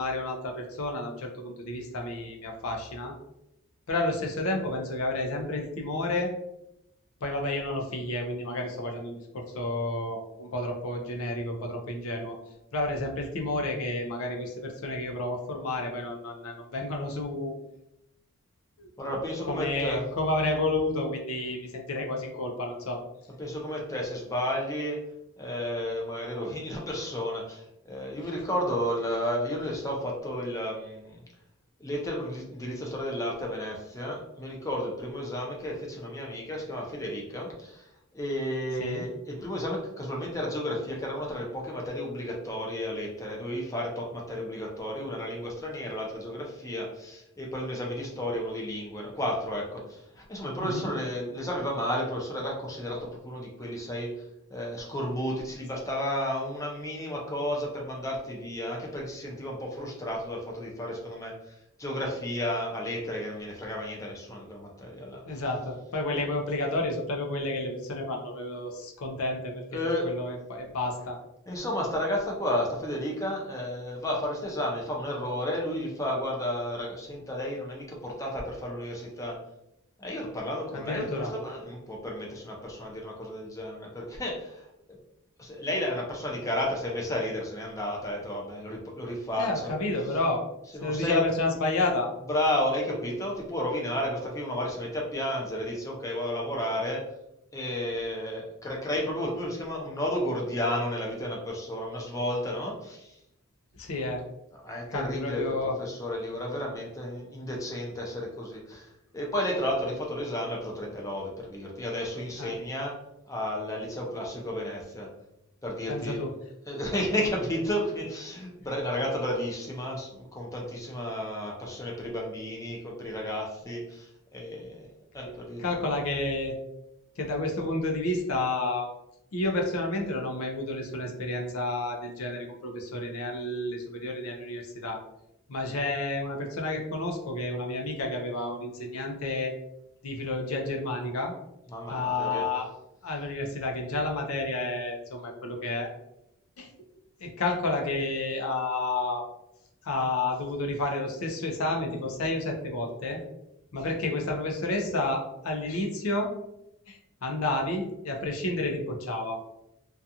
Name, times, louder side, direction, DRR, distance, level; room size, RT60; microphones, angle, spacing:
voice 1, 0.0-3.1 3.9-6.3 7.2-12.3 12.7-17.5 18.8-18.9 19.5-23.0 38.8-39.0 50.6-50.9 65.3-71.2 80.7-81.3 89.4-90.4 90.8-92.1 103.8-104.2 104.9-105.8 112.4-112.5 115.9-116.3 125.6-126.5 127.2-128.9 129.3-135.0 135.5-139.5 140.0-141.3 141.9-142.7 143.0-145.9 146.6-146.7 147.2-149.2 149.8-153.2 153.7-156.3 156.9-159.4, left 2 dB, 70° left, 2 dB, 0.5 m, -30 dB
voice 2, 19.0-20.1 23.4-25.0 25.4-31.2 31.8-54.1 54.5-65.4 66.1-66.2 69.7-70.1 71.5-79.4 80.0-84.7 85.4-89.7 90.7-91.2 92.3-97.0 97.5-103.2 104.6-113.0 113.2-115.1 115.6-116.2 116.7-125.8 141.7-142.5, left 1 dB, 15° left, -2 dB, 0.5 m, -32 dB
2.4 x 2.4 x 2.7 m, 0.85 s
head